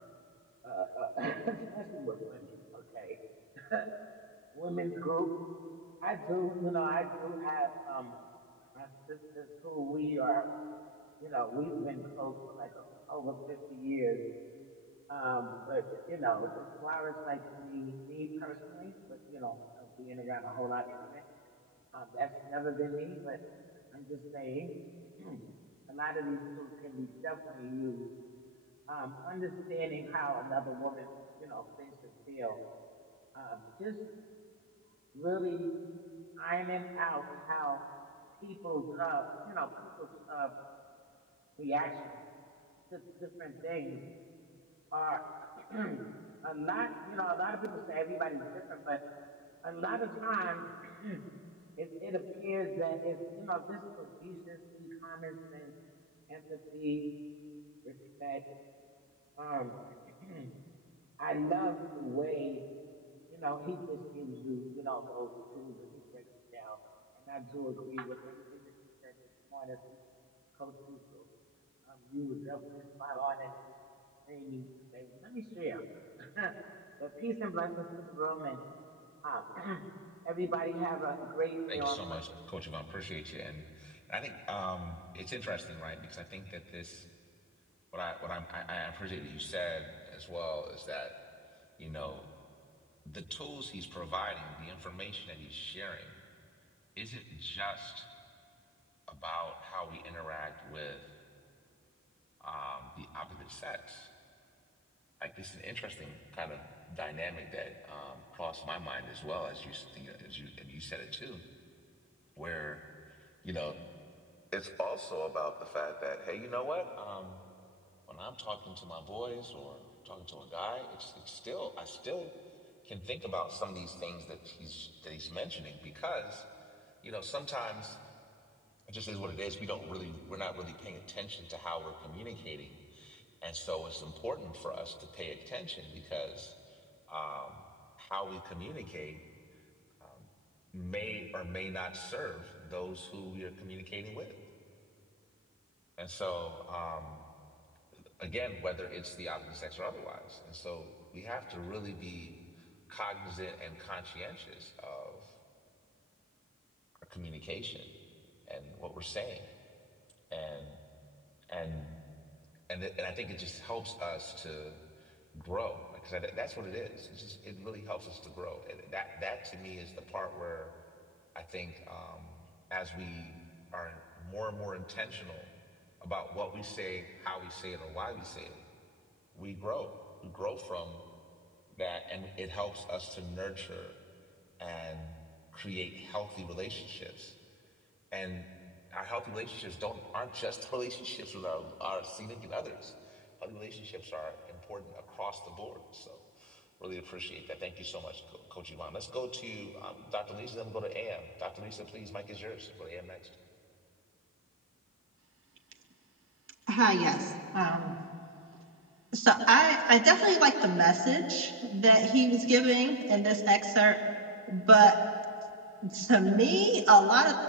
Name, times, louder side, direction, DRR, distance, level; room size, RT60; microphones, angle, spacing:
voice 1, 0.6-3.2 3.6-3.9 4.5-5.3 6.0-8.1 8.7-10.5 11.2-14.2 15.1-21.2 21.9-23.4 23.9-24.7 25.2-25.4 25.9-28.1 28.9-31.1 31.4-32.6 33.3-34.0 35.1-35.7 36.4-37.8 38.4-40.5 41.6-42.2 42.9-44.0 44.9-45.3 45.6-46.0 46.4-49.0 49.6-51.2 51.8-55.7 56.3-57.1 57.8-58.4 59.4-59.7 60.2-60.5 61.2-62.6 63.3-65.3 65.5-66.2 66.5-66.8 67.3-68.7 69.0-69.1 69.5-69.8 70.6-71.2 71.9-73.6 74.3-74.7 74.9-75.8 76.2-76.5 77.0-78.6 79.2-79.8 80.2-82.0, right 2 dB, 45° right, 2 dB, 2.4 m, -38 dB
voice 2, 81.7-87.0 87.9-91.1 91.8-92.2 93.1-96.1 97.0-98.1 99.1-101.0 102.4-104.1 105.2-111.4 112.4-112.8 113.4-113.7 114.5-117.4 118.1-122.3 122.9-126.4 127.0-128.0 128.9-136.5 137.1-137.5 138.0-139.2 140.0-140.2 140.7-144.3 146.0-147.2 147.9-152.3 152.9-155.3 157.1-157.8 158.5-159.4 160.3-160.8 161.5-161.9 162.7-164.8 165.3-168.6 168.9-169.8 170.1-170.7 171.4-172.3 172.7-173.3 173.7-175.5 176.0-178.6 179.3-179.9 180.2-181.0 181.8-183.9 184.6-185.1 185.5-187.3 188.1-188.5 188.9-203.2, equal, 5° left, 5 dB, 1.9 m, -42 dB
voice 3, 206.7-207.9 209.1-214.0 214.5-215.0 215.8-217.3, right 3 dB, 70° right, 4 dB, 2.3 m, -24 dB
25.0 x 24.0 x 8.9 m, 2.6 s
head